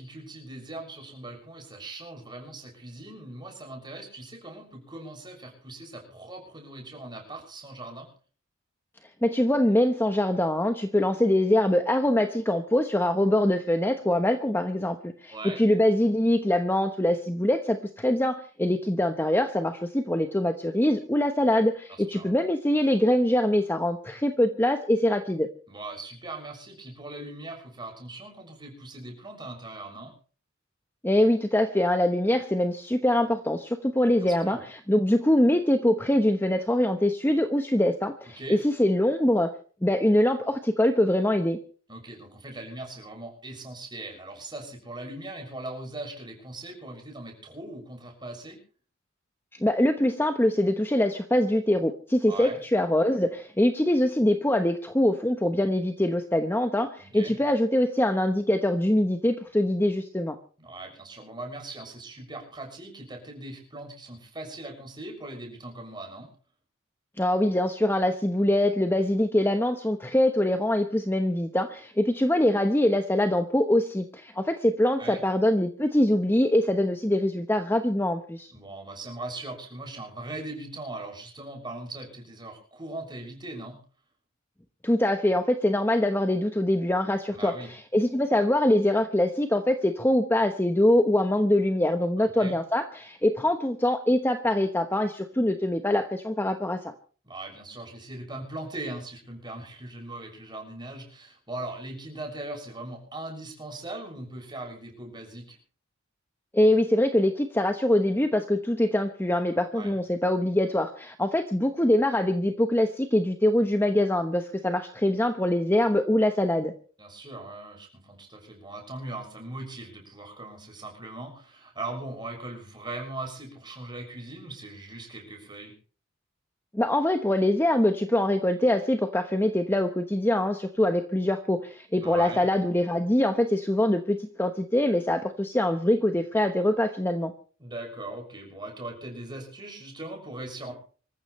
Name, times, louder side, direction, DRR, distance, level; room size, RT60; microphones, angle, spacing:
voice 1, 0.0-8.1 15.3-15.6 22.1-22.3 25.7-30.1 34.2-34.6 38.4-38.6 41.9-48.6 52.3-52.6 57.0-57.3 60.6-66.3 75.0-75.2 78.5-83.8 87.3-87.7 92.2-92.6 97.2-105.6 109.7-110.0 117.0-125.7 132.0-132.4 137.6-140.7, right 2 dB, 20° right, 2 dB, 6.6 m, -40 dB
voice 2, 9.2-25.5 31.0-39.5 39.8-41.6 49.6-60.3 67.2-78.5 84.8-96.9 106.5-116.7 126.7-137.3, left 1 dB, 10° left, 6 dB, 1.0 m, -24 dB
26.0 x 14.5 x 3.2 m, 0.40 s
head